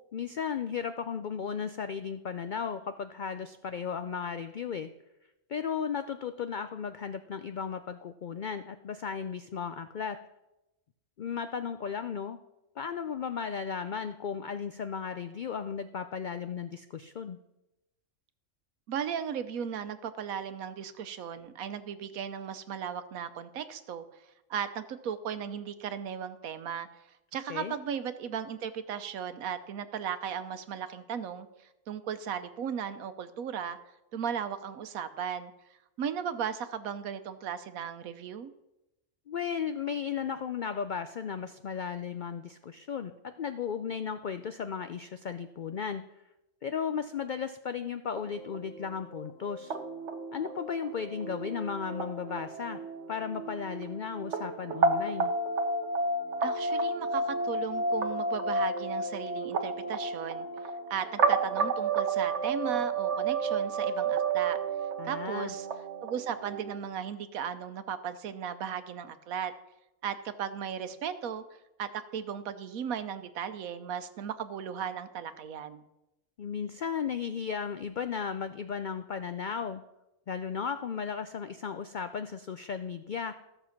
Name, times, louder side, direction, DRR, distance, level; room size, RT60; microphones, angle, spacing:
voice 1, 0.1-4.9 5.5-10.2 11.2-12.4 12.8-17.4 27.5-27.7 39.3-46.0 46.6-49.8 50.3-52.8 53.1-55.3 65.0-65.5 76.4-79.8 80.3-83.3, left 7 dB, 85° left, 10 dB, 0.4 m, -35 dB
voice 2, 18.9-24.0 24.5-26.9 27.3-31.5 31.9-33.8 34.1-35.5 36.0-38.5 56.4-60.5 60.9-64.6 65.0-65.7 66.0-69.5 70.0-71.4 71.8-75.8, right 8 dB, 90° right, 12 dB, 1.2 m, -36 dB
sound 1, 48.1-66.8, right 3 dB, 60° right, 1.2 m, -31 dB
14.0 x 6.8 x 5.8 m, 0.94 s
omnidirectional pair, 1.4 m